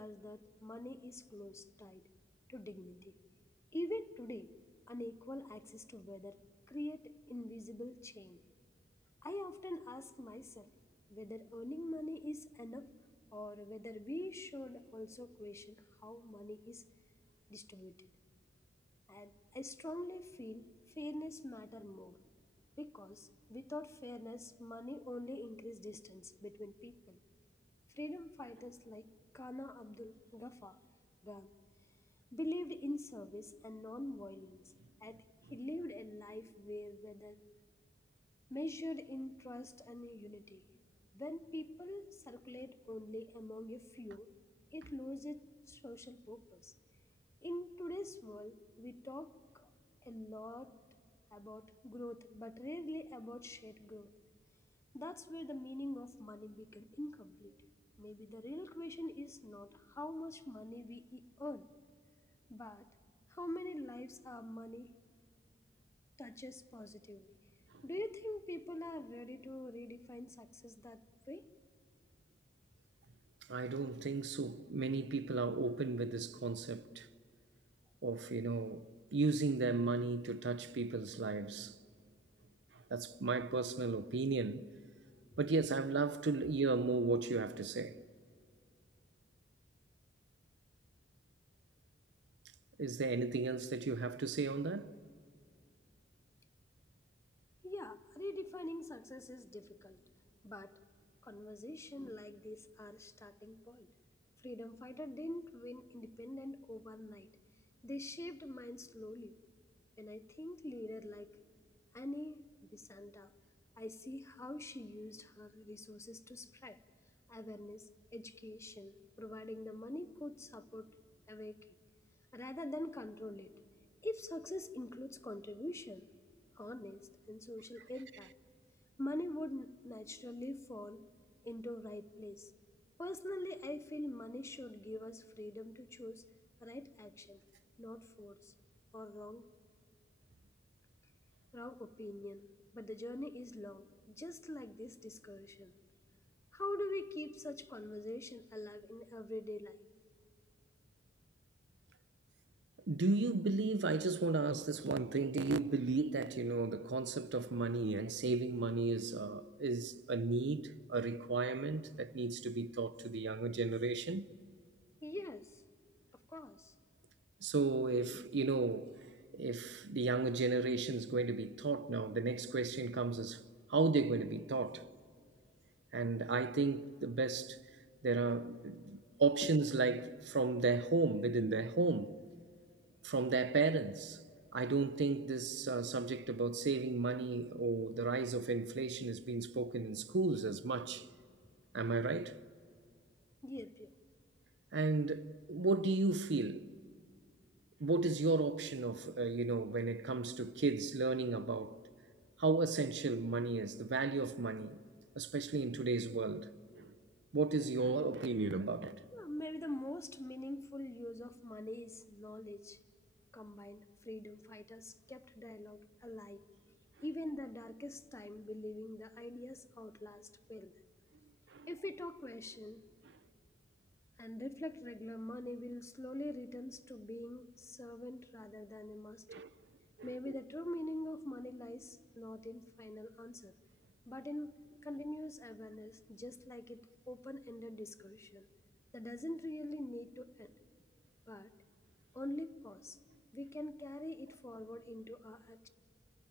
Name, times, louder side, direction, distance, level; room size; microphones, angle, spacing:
voice 1, 0.0-2.0 2.5-3.1 3.7-4.5 4.9-6.4 6.7-8.4 9.2-10.7 11.1-12.9 13.3-16.8 17.5-17.9 19.1-20.7 21.0-22.2 22.8-27.2 27.9-29.1 29.3-30.8 31.2-31.5 32.3-34.6 35.0-35.2 35.5-37.4 38.5-40.6 41.1-44.3 44.7-46.7 47.4-49.7 50.0-50.7 51.3-54.1 54.9-57.6 58.0-61.7 62.5-62.9 63.3-64.9 66.2-67.3 67.8-71.0 71.3-71.5 97.6-100.1 100.4-100.7 101.2-103.9 104.4-107.3 107.8-109.3 110.0-111.3 111.9-112.4 112.7-113.3 113.8-116.8 117.3-120.9 121.3-121.6 122.3-123.5 124.0-126.1 126.6-128.3 129.0-131.0 131.4-132.5 133.0-136.2 136.6-137.4 137.8-138.5 138.9-139.5 141.5-142.4 142.7-145.7 146.5-149.8 165.0-165.6 166.3-166.7 193.4-193.9 209.1-212.8 213.3-216.4 217.0-220.7 221.7-222.8 224.2-229.4 230.0-233.5 234.1-238.5 238.9-240.5 241.3-241.5 242.1-243.0 243.3-245.7, left 1 dB, 15° left, 0.8 m, -45 dB
voice 2, 73.5-77.1 78.0-78.8 79.1-81.7 82.9-84.6 85.4-88.0 92.8-94.9 152.9-164.2 167.4-168.9 169.3-173.4 173.7-174.8 175.9-177.6 178.0-182.1 183.0-184.2 184.5-191.1 191.7-192.4 194.7-196.7 197.8-201.8 202.4-204.8 205.2-206.5 206.8-206.9 207.3-209.0 221.5-221.7 229.3-229.5 230.0-230.1, right 3 dB, 75° right, 0.7 m, -34 dB
30.0 x 16.0 x 8.9 m
head